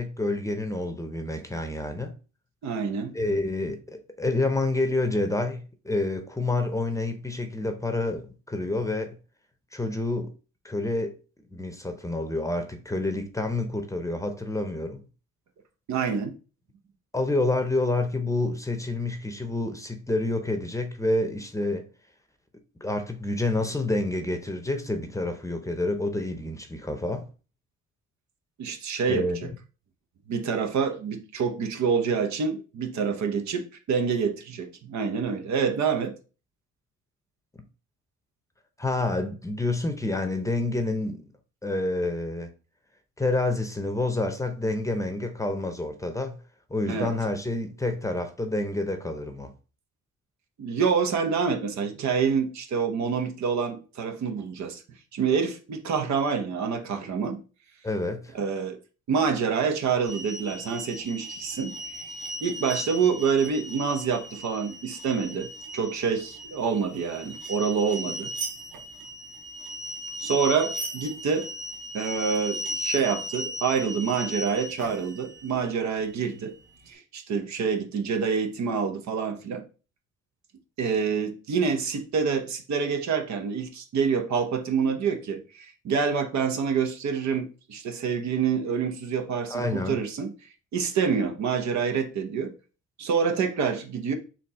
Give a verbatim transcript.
Gölgenin olduğu bir mekan yani. Aynen. Ee, eleman geliyor Jedi. Ee, kumar oynayıp bir şekilde para kırıyor ve çocuğu köle mi satın alıyor? Artık kölelikten mi kurtarıyor? Hatırlamıyorum. Aynen. Alıyorlar, diyorlar ki bu seçilmiş kişi bu Sith'leri yok edecek ve işte artık güce nasıl denge getirecekse bir tarafı yok ederek, o da ilginç bir kafa. İşte şey Ee, yapacak. Bir tarafa bir, çok güçlü olacağı için bir tarafa geçip denge getirecek. Aynen öyle. Evet, devam et. ha diyorsun ki yani dengenin eee, terazisini bozarsak denge menge kalmaz ortada. O yüzden Evet. her şey tek tarafta dengede kalır mı? Yo, sen devam et mesela. Hikayenin işte o monomitle olan tarafını bulacağız. Şimdi herif bir kahraman ya. Ana kahraman. Evet. Ee, maceraya çağrıldı, dediler. Sen seçilmiş kişisin. İlk başta bu böyle bir naz yaptı falan, istemedi. Çok şey olmadı yani. Oralı olmadı. Sonra gitti, eee, şey yaptı, ayrıldı, maceraya çağrıldı. Maceraya girdi. İşte şeye gitti, Jedi eğitimi aldı falan filan. Eee, yine Sith'te de Sith'lere geçerken de ilk geliyor Palpatine, buna diyor ki gel bak ben sana gösteririm, işte sevgilini ölümsüz yaparsın, Aynen. kurtarırsın. İstemiyor, macerayı reddediyor. Sonra tekrar gidiyor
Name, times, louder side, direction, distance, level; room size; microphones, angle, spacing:
voice 1, 0.0-2.1 3.1-9.2 9.7-10.3 10.6-11.1 11.5-15.0 17.1-21.8 22.8-27.3 29.1-29.4 38.8-41.2 41.6-42.5 43.2-46.4 46.7-49.5 57.8-58.3 89.5-90.0, left 2 dB, 10° left, 0.8 m, -28 dB
voice 2, 2.6-3.2 15.9-16.3 28.6-29.5 30.3-36.1 46.9-47.1 50.6-54.8 55.1-57.4 58.4-58.8 59.1-61.7 62.4-68.3 70.2-71.5 71.9-76.5 76.9-79.6 80.8-90.3 90.7-92.5 93.0-94.1, right 6 dB, 65° right, 0.9 m, -27 dB
sound 1, 60.0-76.9, equal, 85° right, 1.4 m, -37 dB
4.3 x 2.9 x 4.2 m
cardioid pair, 90°, 30 cm